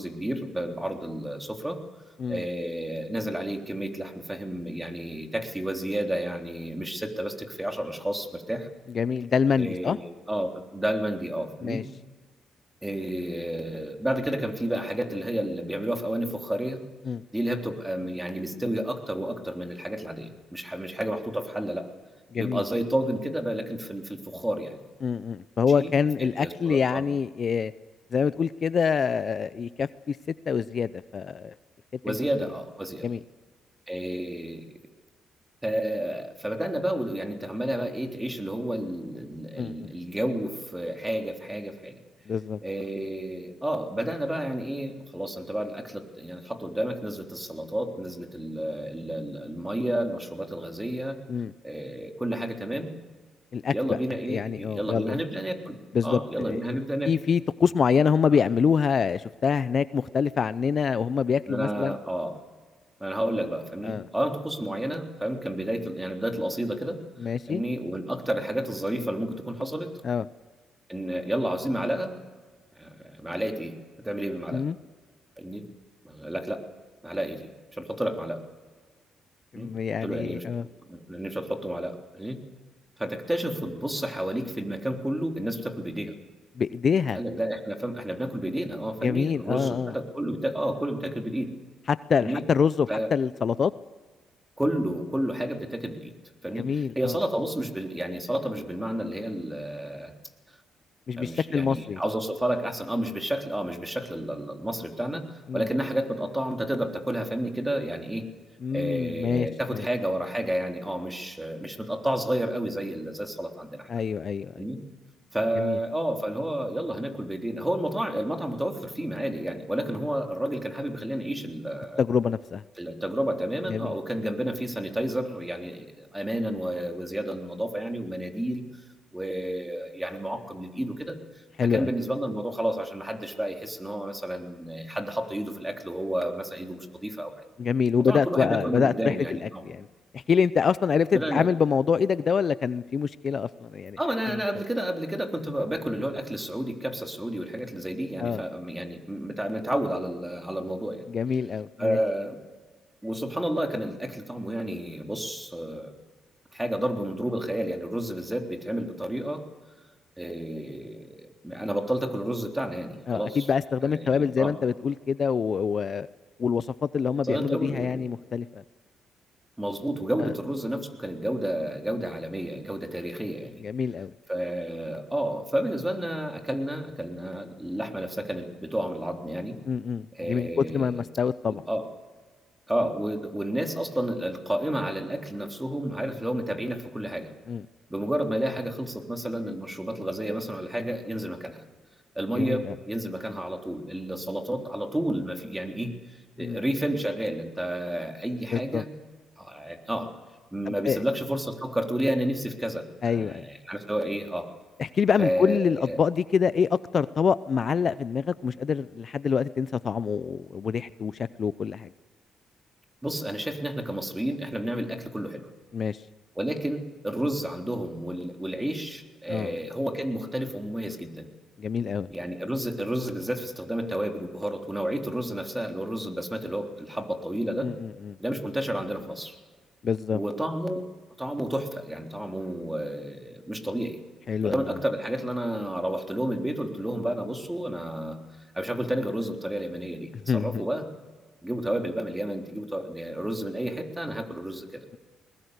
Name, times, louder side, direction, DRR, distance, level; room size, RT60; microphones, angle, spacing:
voice 1, 0.0-1.8 2.3-8.7 9.6-11.8 12.8-16.8 17.3-21.9 22.4-24.8 25.8-25.9 26.2-27.0 32.0-33.0 33.9-34.6 35.6-42.0 42.6-51.2 51.6-52.9 53.7-57.1 58.3-58.4 61.5-62.4 63.0-67.0 67.5-69.9 70.9-72.2 72.8-74.6 75.4-75.6 76.0-76.6 77.0-78.4 79.5-79.7 80.0-80.4 80.9-82.4 83.0-86.1 87.1-91.5 92.2-92.4 92.9-93.1 94.6-96.1 96.4-100.1 101.2-105.3 105.5-108.3 108.7-113.9 114.6-114.8 115.3-122.0 122.8-128.6 129.1-131.2 131.6-137.3 138.0-139.6 141.1-141.5 144.0-151.1 151.8-152.4 153.0-155.9 156.5-159.5 160.2-163.5 163.8-164.5 167.2-168.1 169.6-173.6 174.3-179.6 180.1-181.0 181.5-181.8 182.7-187.3 187.9-191.6 192.2-196.0 196.4-198.9 199.4-200.1 200.5-204.5 205.2-206.0 213.0-215.5 216.4-221.3 222.1-227.7 228.2-229.4 230.1-230.9 231.2-234.0 234.4-238.2 238.5-240.8 241.4-244.8, right 1 dB, 10° right, 4 dB, 3.6 m, -31 dB
voice 2, 8.9-10.0 11.6-11.8 17.1-17.2 22.3-22.6 25.0-27.7 28.1-30.2 30.5-31.5 32.1-32.2 33.0-33.2 39.6-39.9 42.3-42.6 51.3-51.5 53.5-54.0 54.3-55.2 55.9-56.8 57.0-62.0 63.8-64.0 67.2-67.6 70.0-70.2 74.5-74.8 79.5-80.6 86.6-87.2 89.0-89.9 91.9-93.7 96.6-97.2 101.1-102.0 105.5-105.6 108.6-109.9 113.9-114.6 115.6-115.8 122.0-122.6 123.7-124.0 131.6-131.9 137.6-139.2 139.4-139.9 140.1-144.0 144.3-144.4 148.2-148.4 151.1-152.0 163.1-166.1 166.4-168.6 170.2-170.3 173.6-174.1 179.7-181.6 187.5-187.6 192.3-192.7 196.4-196.6 198.5-198.8 200.7-201.0 203.0-203.4 204.8-211.9 215.7-216.0 219.3-219.6 221.6-222.1 227.6-228.2 229.8-230.2 234.3-234.5 240.3-240.6, left 6 dB, 50° left, 16 dB, 0.6 m, -26 dB
21.0 x 20.5 x 8.2 m, 1.4 s
supercardioid pair, 70°, 0 cm